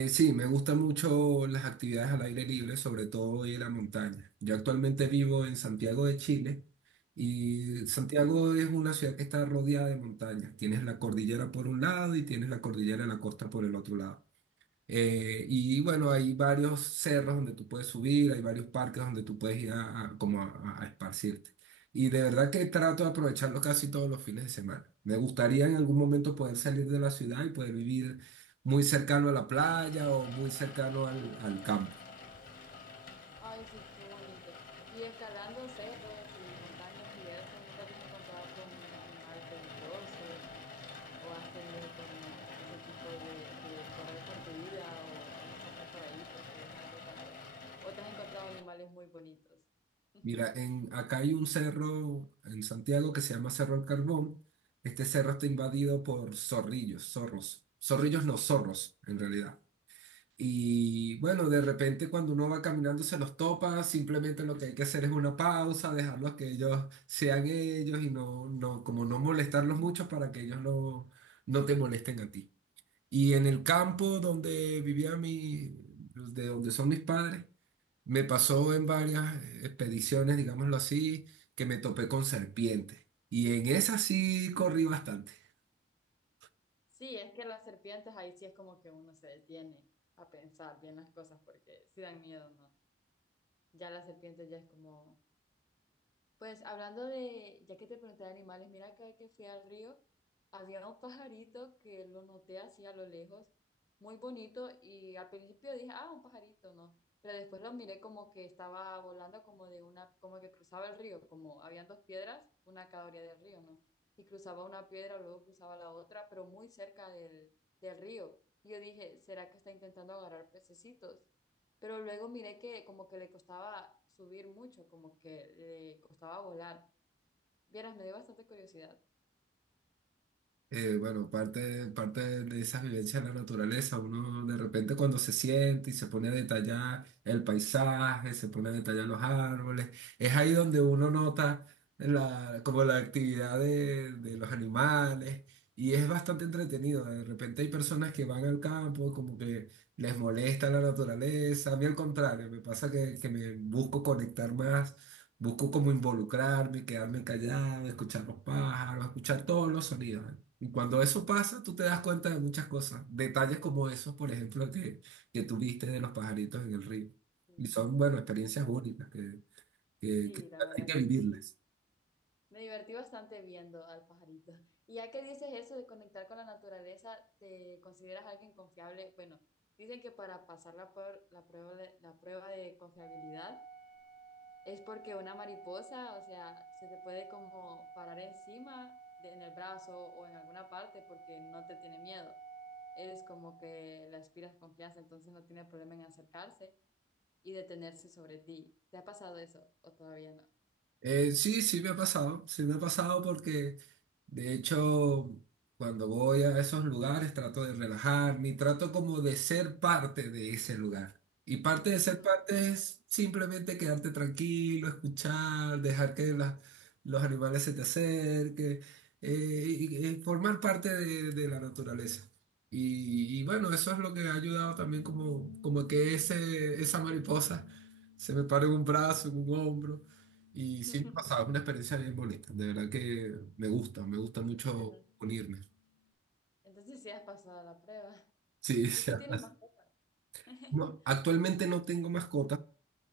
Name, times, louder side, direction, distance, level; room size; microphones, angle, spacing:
voice 1, 0.0-6.6 7.2-14.2 14.9-21.4 21.9-32.0 50.2-54.4 54.8-57.6 57.8-59.6 60.4-71.1 71.5-72.5 73.1-77.5 78.1-81.3 81.6-83.0 83.3-85.4 130.7-141.6 142.0-145.4 145.8-149.7 150.0-167.1 167.6-169.4 170.0-171.5 201.0-203.8 204.3-205.4 205.8-211.1 211.5-216.6 217.0-222.3 222.7-227.7 228.2-230.0 230.5-234.9 235.2-235.6 238.6-239.4 240.7-242.6, right 6 dB, 70° right, 0.3 m, -32 dB
voice 2, 7.9-8.3 33.4-34.6 34.9-40.4 41.2-47.4 47.8-49.6 50.1-50.3 69.6-69.7 87.0-89.9 90.2-92.7 93.7-95.2 96.4-100.0 100.5-103.5 104.0-113.8 114.2-117.5 117.8-121.2 121.8-126.9 127.7-129.0 167.5-167.7 168.6-168.7 170.2-170.9 171.2-171.4 172.5-179.4 179.8-183.7 184.6-192.4 193.0-196.8 197.4-200.5 212.0-212.3 230.7-231.3 234.7-235.0 236.6-238.3 239.0-239.8 240.5-240.8, left 2 dB, 20° left, 0.4 m, -49 dB
Rain, 29.6-48.6, left 3 dB, 50° left, 0.8 m, -48 dB
Organ, 183.0-193.8, right 5 dB, 85° left, 1.9 m, -52 dB
sound 1, 224.5-235.4, left 9 dB, 65° left, 1.5 m, -56 dB
5.0 x 3.9 x 4.9 m
head